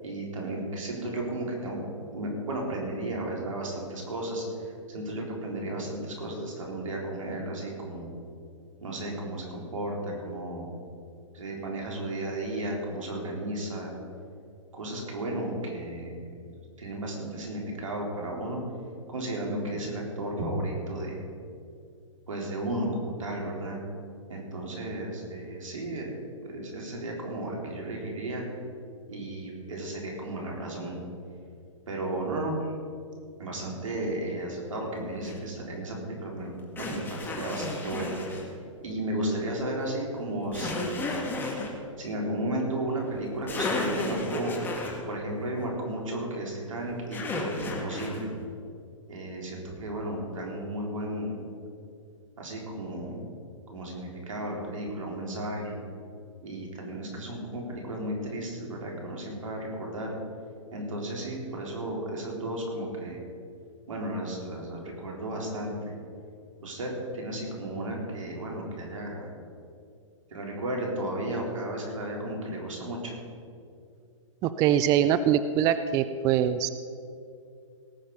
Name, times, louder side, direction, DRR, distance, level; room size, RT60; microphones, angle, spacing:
voice 1, 0.0-1.8 2.1-4.4 4.9-8.1 8.8-10.7 11.3-13.9 14.7-16.2 16.8-18.6 19.1-21.1 22.3-23.8 24.3-26.1 26.4-28.4 29.1-31.0 31.9-32.6 33.4-36.5 36.8-38.2 38.8-41.3 42.0-44.5 45.1-48.3 49.1-51.4 52.4-53.3 53.7-55.8 56.4-60.1 60.7-63.2 63.9-65.7 66.6-69.3 70.3-73.2, right 1 dB, 75° right, -1 dB, 3.8 m, -34 dB
sound 1, 35.2-35.4 36.8-38.5 40.5-41.7 43.2-43.3 43.5-45.0 47.1-48.2, left 2 dB, 10° left, 1.7 m, -33 dB
voice 2, 74.4-76.7, right 10 dB, 20° right, 12 dB, 0.3 m, -23 dB
18.0 x 7.3 x 5.3 m, 2.4 s
hypercardioid pair, 130°, 17 cm